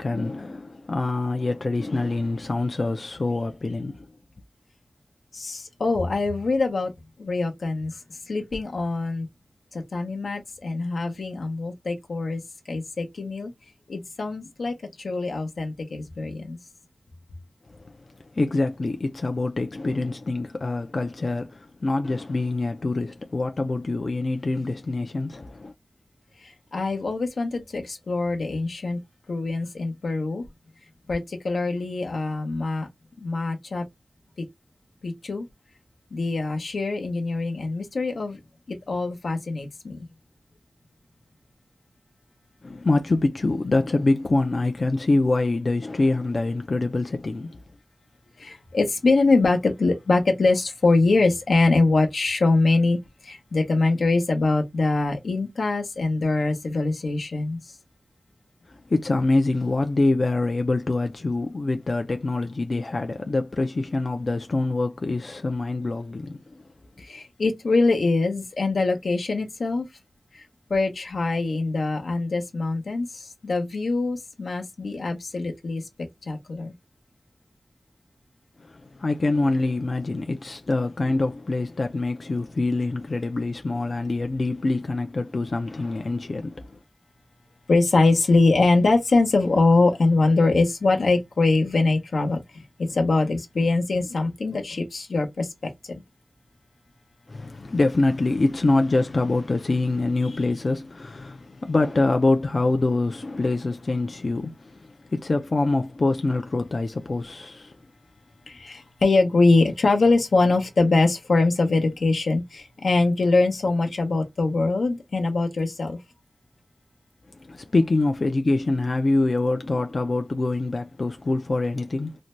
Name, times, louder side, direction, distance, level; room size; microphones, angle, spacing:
voice 1, 0.0-4.1 17.7-18.0 18.3-25.7 42.6-47.6 58.7-66.6 78.6-86.8 97.3-107.7 117.3-122.1, left 2 dB, 50° left, 0.3 m, -25 dB
voice 2, 5.3-6.9 7.2-7.9 8.3-9.3 9.7-12.4 12.7-13.5 13.9-16.6 26.4-29.0 29.3-30.4 31.1-32.9 33.2-33.8 35.0-35.5 36.1-38.4 38.7-40.1 48.4-53.0 53.2-57.6 67.0-69.9 70.3-70.4 70.7-75.8 76.3-76.7 87.7-96.0 108.5-116.0, left 3 dB, 85° left, 0.7 m, -23 dB
2.6 x 2.2 x 3.0 m
wide cardioid pair, 95°, 0 cm